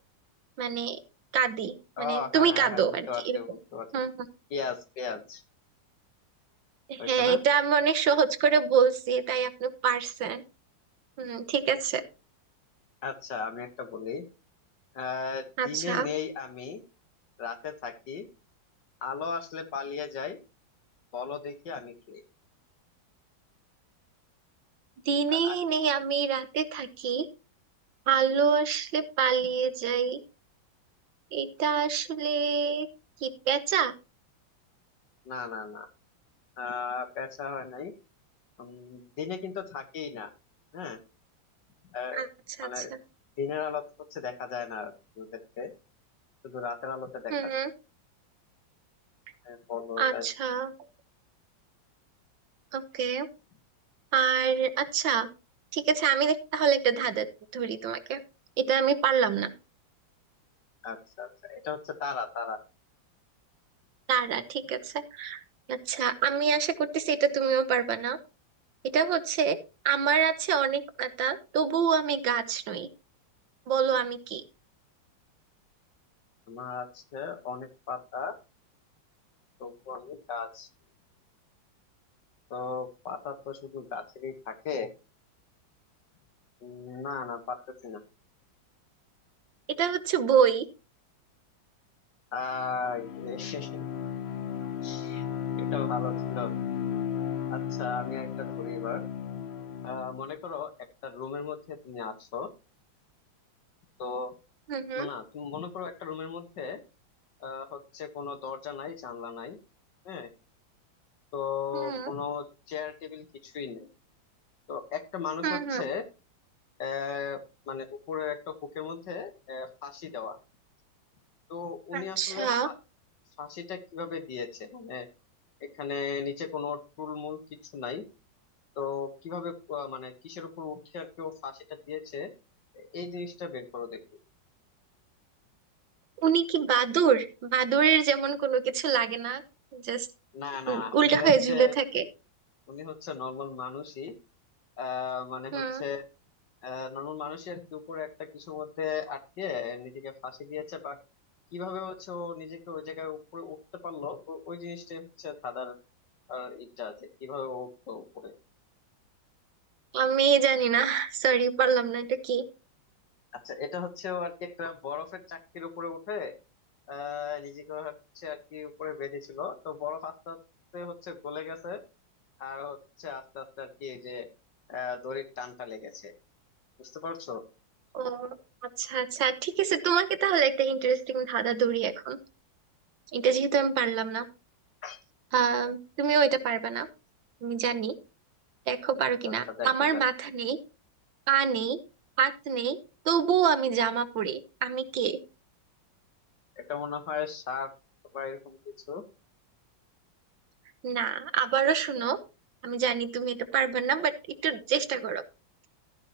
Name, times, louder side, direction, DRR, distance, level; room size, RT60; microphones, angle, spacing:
voice 1, 0.6-1.0 1.3-3.4 3.9-4.3 6.9-10.4 11.2-12.0 15.6-16.1 25.1-27.3 28.1-30.2 31.3-32.9 33.2-33.9 42.1-42.3 42.6-42.8 47.3-47.7 50.0-50.7 52.7-53.3 54.1-55.3 55.7-57.3 57.5-58.2 58.6-59.5 64.1-65.4 65.7-68.2 68.9-69.6 69.9-72.9 73.7-74.4 89.8-90.7 104.7-105.1 111.7-112.1 115.4-115.9 121.9-122.7 136.2-139.4 139.7-140.1 140.7-142.0 145.5-145.8 159.9-162.4 177.9-182.2 183.1-184.3 185.3-186.9 187.4-188.0 188.7-190.6 191.3-191.8 192.2-192.8 193.1-195.2 200.8-202.2 202.6-204.1 204.4-205.2, right 7 dB, 75° right, 12 dB, 1.7 m, -26 dB
voice 2, 2.0-3.9 4.5-5.4 7.0-7.4 13.0-14.2 14.9-16.8 17.4-18.3 19.0-20.4 21.1-22.2 25.3-25.6 35.3-35.9 36.6-37.9 38.6-40.3 40.7-41.0 41.9-42.2 42.6-42.9 43.4-43.8 44.1-45.7 46.4-47.3 49.5-50.3 60.8-62.6 76.5-78.4 79.6-80.7 82.5-84.9 86.6-88.0 92.3-93.8 94.8-95.2 95.6-96.5 97.5-99.0 99.8-100.7 101.0-102.5 104.0-104.3 104.9-106.8 107.4-109.6 110.1-110.3 111.3-113.9 114.7-116.0 116.8-120.4 121.5-122.7 123.4-125.1 125.6-128.0 128.8-132.3 132.7-134.0 140.3-141.7 142.7-144.1 144.8-146.0 146.6-151.0 151.5-153.6 153.8-155.8 156.3-158.3 163.3-166.3 166.9-170.4 170.7-171.8 172.4-174.3 174.7-176.1 176.8-177.4 184.8-185.0 189.2-190.0 196.6-197.7 198.1-199.0, left 6 dB, 65° left, 9 dB, 2.0 m, -36 dB
Bowed string instrument, 92.5-100.3, left 9 dB, 85° left, 0.5 m, -34 dB
14.0 x 10.0 x 2.9 m, 0.29 s
omnidirectional pair, 2.1 m